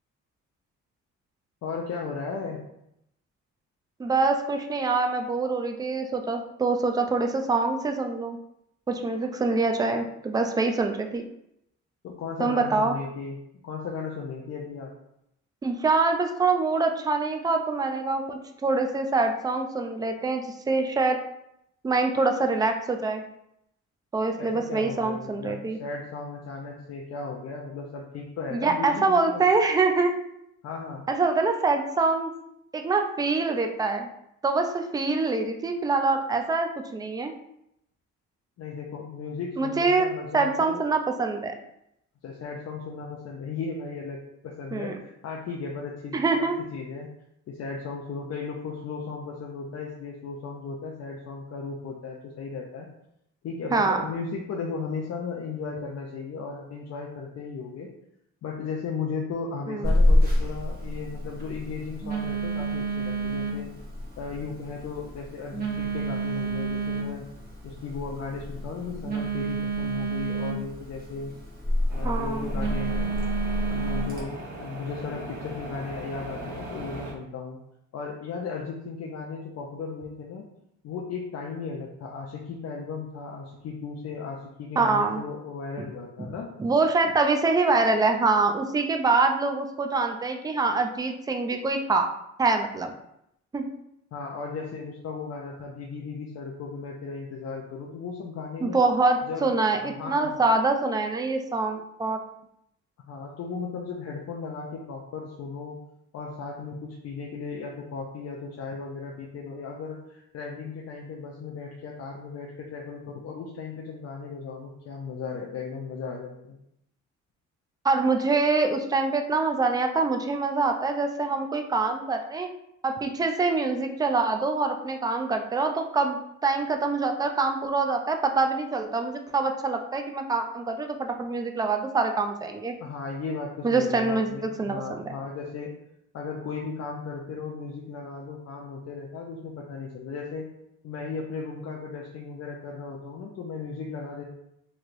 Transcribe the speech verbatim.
और क्या हो रहा है? बस कुछ नहीं यार, मैं बोर हो रही थी। सोचा तो सोचा थोड़े से सॉन्ग से सुन लूं, कुछ म्यूजिक सुन लिया जाए, तो बस वही सुन रही थी। तो कौन सा तुम गाना सुन बताओ। रही थी? कौन सा गाना सुन रही थी अभी आप? यार बस थोड़ा मूड अच्छा नहीं था, तो मैंने कहा कुछ थोड़े से सैड सॉन्ग सुन लेते हैं, जिससे शायद माइंड थोड़ा सा रिलैक्स हो जाए। तो इसलिए ऐसा बस क्या वही हो गया? सॉन्ग सुन रही मतलब थी। सैड सॉन्ग अचानक से क्या हो गया? मतलब सब ठीक तो रहता या है बीच में ऐसा बोलते मतलब? हैं हाँ हाँ। ऐसा होता है ना, सैड सॉन्ग एक ना फील देता है। तो बस फील ले रही थी फिलहाल, और ऐसा कुछ नहीं है। नहीं देखो, म्यूजिक मुझे सुनने का मजा सैड तो। सॉन्ग सुनना पसंद है। अच्छा, सैड सॉन्ग सुनना पसंद है, ये भाई अलग पसंद है। हम्म। हाँ ठीक है, पर अच्छी अच्छी चीज है कि सैड सॉन्ग सुनो। कई लोग को स्लो सॉन्ग पसंद होता है, इसलिए स्लो सॉन्ग जो होता है सैड सॉन्ग का रूप होता है, तो सही रहता है। ठीक है, बट हाँ। म्यूजिक को देखो हमेशा ना इंजॉय करना चाहिए, और हम इंजॉय करते ही होंगे। बट जैसे मुझे तो हमेशा ना हम्म। मतलब थोड़ा ये मतलब जो इंगेजिंग सॉन्ग रहते हैं काफी अच्छे लगते हैं। जैसे अ, यूं कहें तो जैसे अरिजीत सिंह के गाने हो गए, जैसे मैं उसकी वो गाने सुनता हूँ, जैसे सनम तेरी कसम हो गई, और एक जैसे अ, और भी हाँ। गाने हैं। अ, जो मुझे सड़क पिक्चर के गाने याद आते हैं, तो वो मैं सुनता हूँ। और याद है अरिजीत सिंह के गाने जो पॉपुलर हुए थे ना, वो एक टाइम ही अलग था। आशिकी का एल्बम था, आशिकी टू से आशिकी के नाम से हाँ, वो वायरल हुआ था ना। वो शायद तभी से ही वायरल है। हाँ, उसी के बाद लोग उसको जानते हैं कि हाँ, अरिजीत सिंह भी कोई था, है मतलब। हाँ, और जैसे उसका वो गाना था भीगी भीगी सड़कों पे मैं तेरा इंतजार करूँ, तो वो सब गाने ना बहुत जब। सुना है, हाँ इतना हाँ। ज्यादा सुना है ना ये सॉन्ग, बहुत। हाँ, तो वो मतलब जब हेडफोन लगा के प्रॉपर सुनो, और साथ में कुछ पीने के लिए या तो कॉफी या तो चाय वगैरह पीते रहो, या अगर ट्रैवलिंग के टाइम पे बस में बैठ के या कार में बैठ के ट्रैवल करो, और उस टाइम पे जब गाने बजाओ ना, क्या मजा रहता है, एकदम मजा आ जाता है। और मुझे उस टाइम पे इतना मजा नहीं आता। मुझे मजा आता है जैसे हम कोई काम कर रहे हैं और पीछे से म्यूजिक चला दो और अपने काम करते रहो, तो कब टाइम खत्म हो जाता है और काम पूरा हो जाता है पता भी नहीं चलता। मुझे तब अच्छा लगता है कि मैं काम कर रही हूँ तो फटाफट म्यूजिक लगा दो, सारे काम हो जाएंगे। हाँ, ये बात तो मुझे सही उस टाइम बोला आपने। म्यूजिक सुनना हाँ पसंद है। हाँ, जैसे अगर कोई भी काम करते रहो, म्यूजिक लगा दो, काम होते रहता है, तो उसमें पता नहीं चलता। जैसे मैं ही अपने रूम का अगर डस्टिंग वगैरह कर रहा होता हूँ ना, तो मैं म्यूजिक लगा देता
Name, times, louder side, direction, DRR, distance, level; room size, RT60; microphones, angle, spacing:
voice 1, 1.6-2.6 12.0-13.4 13.6-14.9 24.4-29.4 30.6-31.0 38.6-40.8 42.2-47.1 47.5-52.9 53.4-57.9 58.4-63.7 64.2-67.2 67.6-71.3 71.9-73.1 73.7-77.6 77.9-80.5 80.8-86.5 94.1-98.8 99.2-100.4 103.1-105.8 106.1-116.6 132.8-135.7 136.1-140.4 140.8-144.2, left 5 dB, 55° left, -1 dB, 0.5 m, -36 dB
voice 2, 4.0-8.4 8.9-11.2 12.4-13.0 15.6-21.2 21.8-23.2 24.1-25.8 28.5-30.1 31.1-32.3 32.7-34.1 34.4-37.3 39.6-40.1 40.3-41.5 44.7-44.9 46.1-46.6 53.7-54.0 59.7-59.9 72.0-72.5 84.8-85.2 86.2-86.3 86.6-92.1 92.4-92.9 93.5-93.7 98.6-102.2 117.8-122.5 122.8-132.7 133.6-135.0, right 3 dB, 15° right, 5 dB, 0.3 m, -25 dB
Telephone, 59.8-74.2, right 1 dB, 30° right, 1.1 m, -28 dB
sound 1, 71.9-77.1, right 2 dB, 70° right, 1.0 m, -39 dB
3.1 x 2.8 x 2.5 m, 0.79 s
cardioid pair, 90°, 30 cm